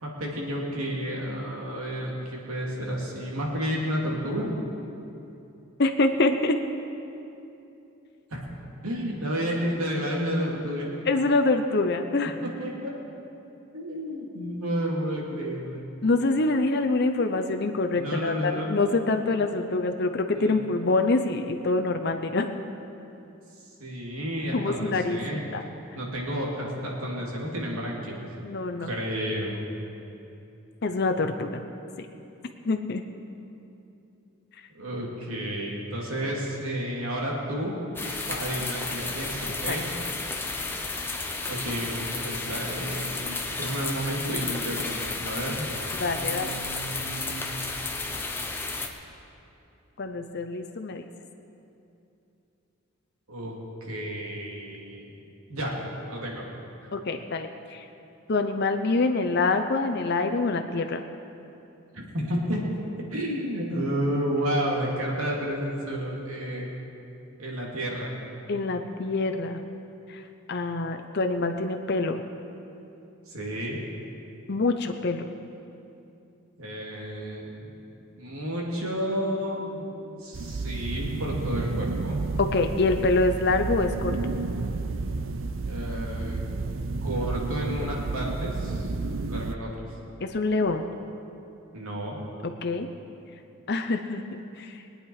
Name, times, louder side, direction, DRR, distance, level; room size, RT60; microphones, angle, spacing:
voice 1, 0.0-4.6 8.3-8.4 8.8-10.9 12.4-12.9 13.7-15.8 17.9-18.7 20.3-20.6 23.8-25.4 25.9-28.2 28.8-29.6 34.7-37.7 38.3-39.9 41.5-45.7 46.1-47.7 53.3-53.6 53.8-55.1 55.5-55.8 56.1-56.4 61.9-62.6 63.1-66.7 67.4-68.1 73.3-73.8 76.6-77.7 78.1-82.2 85.6-86.4 87.0-88.9 89.3-89.7 91.7-92.2, equal, 80° right, -2 dB, 2.8 m, -31 dB
voice 2, 5.8-6.6 11.1-12.3 16.0-22.5 24.5-25.6 28.4-28.9 30.8-31.6 32.0-32.1 32.6-33.0 39.7-39.8 46.0-46.6 50.0-51.1 56.9-57.8 58.3-61.0 68.5-69.6 70.1-70.2 70.5-72.2 74.5-75.3 82.4-84.1 90.2-90.8 92.4-92.9 93.7-94.2 94.6-94.8, left 3 dB, 50° left, 6 dB, 0.7 m, -25 dB
sound 1, 38.0-48.9, left 3 dB, 10° left, 0.8 m, -32 dB
sound 2, 80.3-89.6, right 3 dB, 60° right, 0.6 m, -31 dB
23.0 x 9.0 x 4.9 m, 2.8 s
head